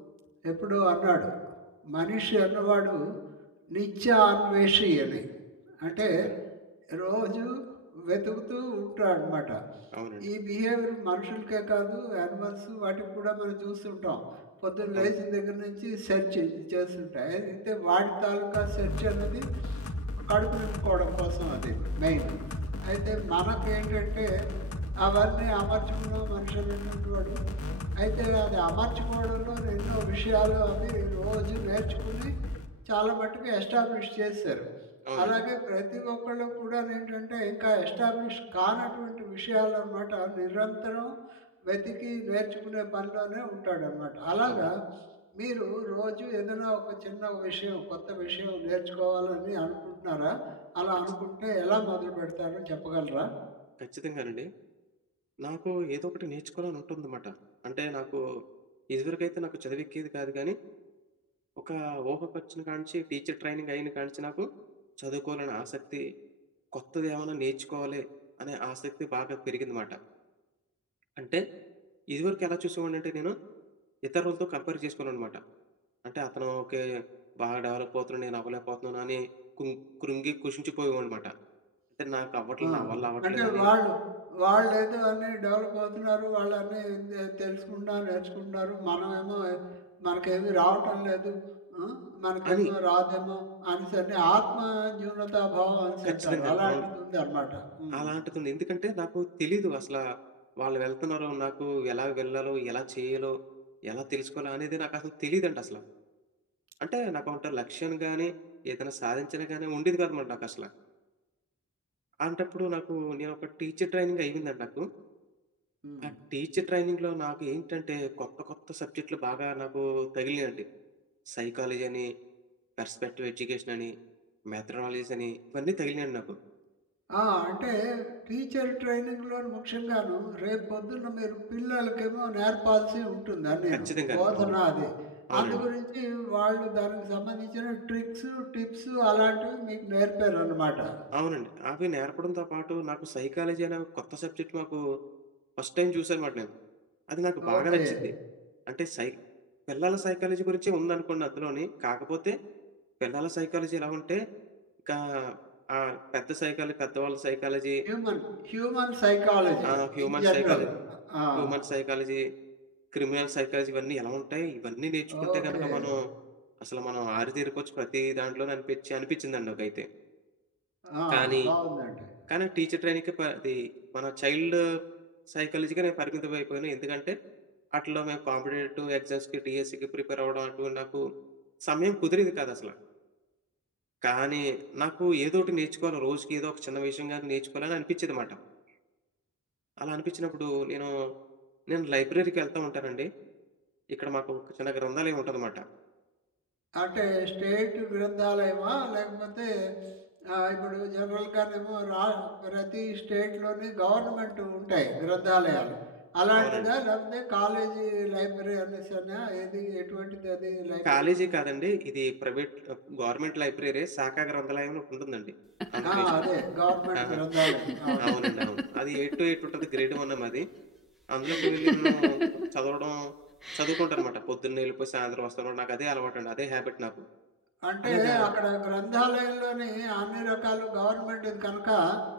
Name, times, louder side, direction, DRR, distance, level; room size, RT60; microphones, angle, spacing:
voice 1, 0.4-1.3 1.8-3.2 3.7-5.2 5.7-6.3 6.9-7.6 7.9-9.6 10.2-14.2 14.6-19.5 20.3-22.3 22.8-24.5 25.0-27.4 28.0-32.3 32.9-34.6 35.1-41.1 41.6-44.8 45.3-50.4 50.7-53.3 82.6-82.9 83.2-84.0 84.3-89.6 90.0-91.4 91.7-98.1 115.8-116.2 127.1-134.9 135.3-141.0 147.4-148.0 157.9-159.7 160.0-160.7 161.1-161.5 165.1-165.9 170.8-172.1 196.7-199.7 200.2-205.8 206.1-211.2 215.8-218.1 221.3-221.6 227.6-232.0, right 2 dB, 65° right, 1 dB, 3.6 m, -29 dB
voice 2, 9.9-10.3 14.9-15.1 22.1-22.4 35.0-35.4 44.5-44.6 53.8-54.5 55.4-57.3 57.6-58.4 58.9-60.6 61.7-62.3 62.6-64.5 65.0-66.1 66.7-68.1 68.4-69.9 71.2-71.5 72.1-73.4 74.1-75.3 76.0-77.0 77.4-79.3 79.6-81.3 82.0-83.7 92.4-92.7 96.2-96.8 97.9-100.2 100.6-103.4 103.8-105.8 106.8-108.3 108.6-110.7 112.2-114.9 116.0-120.5 121.3-122.1 122.8-124.0 124.4-126.4 133.9-134.5 135.3-135.6 141.1-145.0 145.6-146.5 147.1-148.1 148.7-149.1 149.7-152.4 153.0-154.3 154.9-155.4 155.7-157.9 159.6-160.7 161.3-162.3 162.9-166.1 166.6-169.9 171.1-171.5 172.3-173.7 173.9-174.8 175.3-177.2 177.7-181.1 181.6-182.7 184.0-188.3 189.8-191.1 191.7-193.1 193.9-195.6 206.3-206.7 210.8-215.3 215.7-216.1 216.9-217.2 218.0-220.5 221.1-223.1 223.5-226.9 227.8-228.3, right 2 dB, 35° right, 10 dB, 1.1 m, -32 dB
sound 1, 18.5-32.7, left 1 dB, 75° left, 2.3 m, -33 dB
sound 2, 215.6-219.2 219.5-220.1 221.2-222.5 223.4-224.0, equal, ahead, 1.3 m, -29 dB
27.0 x 19.0 x 7.3 m, 1.2 s
head